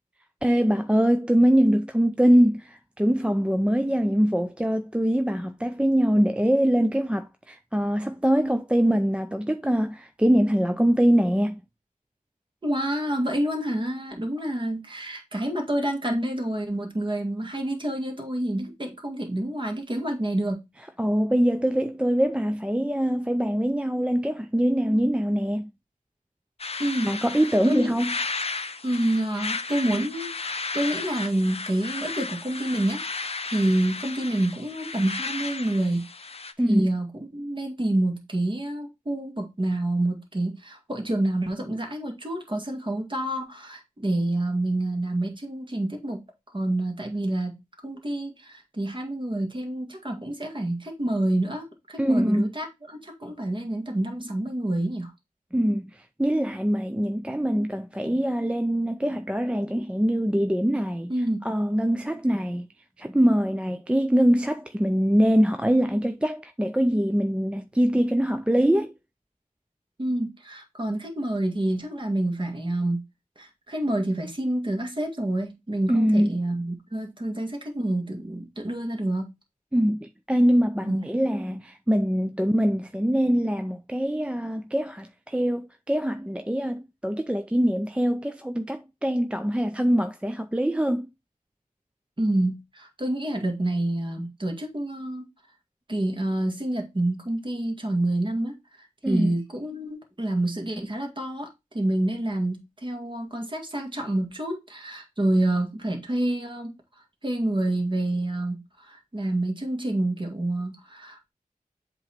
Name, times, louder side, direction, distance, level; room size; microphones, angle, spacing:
voice 1, 0.4-11.6 21.0-25.7 27.0-28.1 36.6-36.9 52.0-52.5 55.5-61.1 61.4-62.7 63.0-68.9 75.9-76.3 79.7-91.1 99.0-99.3, equal, 10° right, 0.4 m, -23 dB
voice 2, 12.6-20.6 26.8-27.1 27.6-27.9 28.8-36.1 36.7-46.2 46.5-47.6 47.8-55.1 61.1-61.4 70.0-73.0 73.4-79.3 80.8-81.0 92.2-95.3 95.9-98.6 99.1-101.5 101.7-106.8 107.2-111.3, right 1 dB, 35° right, 1.9 m, -28 dB
sound 1, 26.6-36.5, left 4 dB, 45° left, 0.5 m, -34 dB
7.6 x 3.0 x 4.4 m
wide cardioid pair, 85°, 15 cm